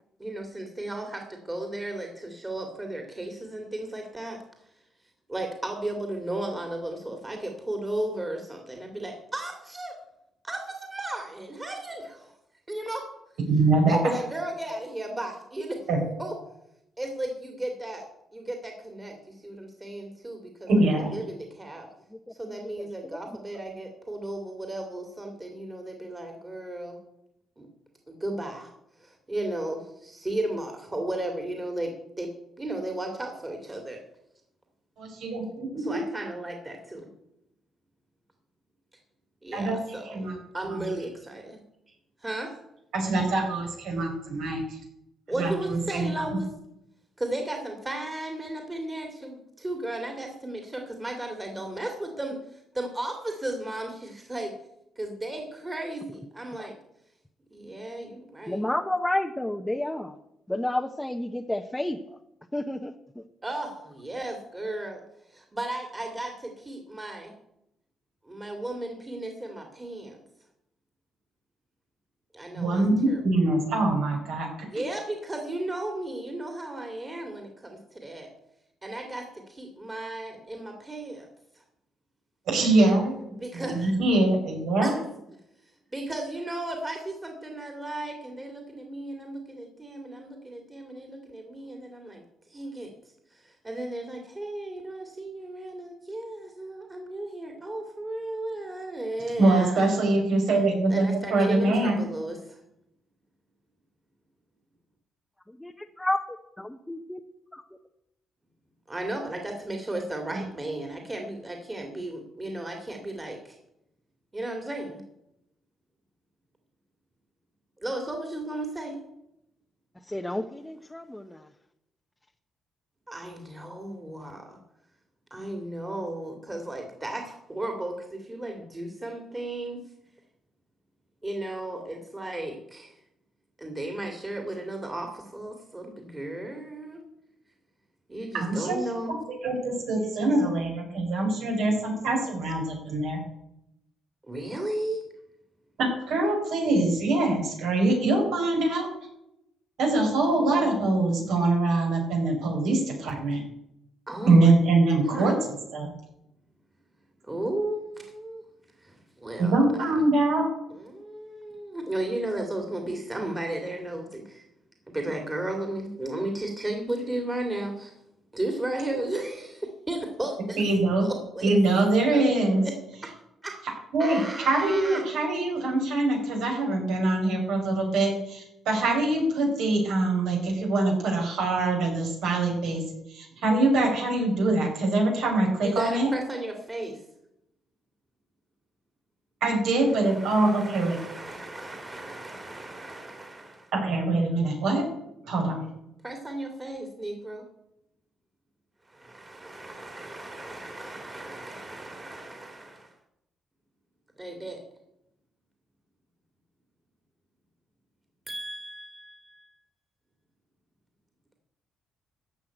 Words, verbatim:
you know, since they all have to go there, like to show up for their cases and things like that, like I'll be able to know a lot of them. So if I get pulled over or something, I'd be like, Officer, Officer Martin, how you doing? You know, they'd be like, girl, get out of here, bye. You know, it's like you get that, you get that connect. You see what I'm saying too? Because like, yeah. I live in the cab, so that means that God forbid I get pulled over, whatever, or something. You know, they'd be like, girl, goodbye. You know, see you tomorrow or whatever. You know, they they you know they watch out for each other. So I kind of like that too. Yeah, so I'm really excited. Huh? Actually, that always came up to mind. What you was saying, Lois? Because they got some fine men up in there too, too, girl. And I got to make sure, because my daughter's like, don't mess with them, them officers, Mom. She's like, because they crazy. I'm like, yeah, you right. The mama right, though. They are. But no, I was saying you get that favor. Oh, yes, girl. But I, I got to keep my my woman penis in my pants. I know One that's terrible. Penis. Oh my God. Yeah, because you know me. You know how I am when it comes to that. And I got to keep mine in my pants. Yeah. Because yeah, yeah. Because you know, if I see something I like and they're looking at me and I'm looking at them and I'm looking at them and they're looking at me and then I'm like, dang it. And then they're like, hey, you know, I've seen you around. And yes, I'm new here. Oh, for real? Well, especially if you say that you're looking for the man. Louis. I know, but I got to make sure it's the right man. I can't be, I can't be, you know, I can't be like, you know what I'm saying? Lois, what was you gonna say? I said, don't get in trouble now. I know, uh, I know, cause like that's horrible. Cause if you like do something, you know, it's like, and they might share it with another officer, so the girl, you just I'm don't sure know. We get this good sooner or later, cause I'm sure there's some test rounds up in there. Really? Girl, please, yes, girl, you, you'll find out. There's a whole lot of hoes going around up in the police department. Oh. And then and them courts and stuff. Oh. Well. You'll find out. Well, you know there's always gonna be somebody there knows it. I'll be like, girl, let me let me just tell you what it is right now. This right here is you know, you know, you know there is. Wait, how do you, how do you, I'm trying to, because I haven't been on here for a little bit, but how do you put the, um, like if you want to put a heart or the smiley face, how do you got, how do you do that? Because every time I click on it. Press on your face. I did, but it, oh, okay, wait. Okay, wait a minute, what? Hold on. Press on your face, Negro. Like that.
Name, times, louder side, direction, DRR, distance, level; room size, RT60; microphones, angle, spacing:
voice 1, 0.2-4.4 5.3-9.9 10.4-12.3 12.7-13.1 13.9-15.8 16.2-16.3 17.0-18.1 18.3-21.9 22.3-27.0 27.6-27.7 28.1-34.0 35.8-37.1 39.4-40.3 40.5-41.6 42.2-42.6 45.3-46.5 47.2-54.5 55.0-56.7 57.5-58.7 63.4-65.0 65.3-67.3 68.2-70.2 72.3-73.2 74.6-78.3 78.8-81.3 81.5-81.6 83.4-84.0 84.8-85.0 85.6-92.2 92.5-92.9 93.3-100.0 100.9-102.6 108.9-113.6 114.3-115.0 117.8-119.0 123.1-124.6 125.3-129.8 131.2-133.0 133.6-137.0 138.1-139.1 144.3-145.0 154.1-154.5 155.0-155.3 157.2-158.4 158.8-159.8 160.7-164.4 164.9-168.0 168.3-170.6 171.0-171.8 172.1-172.3 172.6-172.7 173.0-173.1 173.4-173.6 174.0-175.1 185.6-187.0 189.9-193.7 196.0-197.4 198.8-202.9 204.2-204.6 208.3-209.5, right 1 dB, 20° right, 3 dB, 2.3 m, -35 dB
voice 2, 13.5-14.0 15.9-16.0 20.7-21.2 35.0-36.0 39.5-39.8 40.1-40.4 40.7-40.9 42.9-44.8 45.4-46.4 72.5-74.5 82.5-83.1 83.5-84.9 99.4-102.0 138.3-138.7 139.4-143.2 145.8-148.9 149.8-153.4 154.3-155.3 155.7-155.9 159.4-160.5 170.6-171.1 171.4-172.6 173.9-182.8 183.1-186.1 189.4-191.0 193.7-194.8 195.2-195.6, right 2 dB, 80° right, 0 dB, 5.1 m, -24 dB
voice 3, 22.4-22.9 56.6-56.7 58.5-60.2 60.5-62.2 62.5-63.2 105.6-107.2 107.5-107.6 120.0-121.5, left 1 dB, 10° left, 3 dB, 0.9 m, -31 dB
14.5 x 5.7 x 9.0 m, 0.83 s
cardioid pair, 90°, 0 cm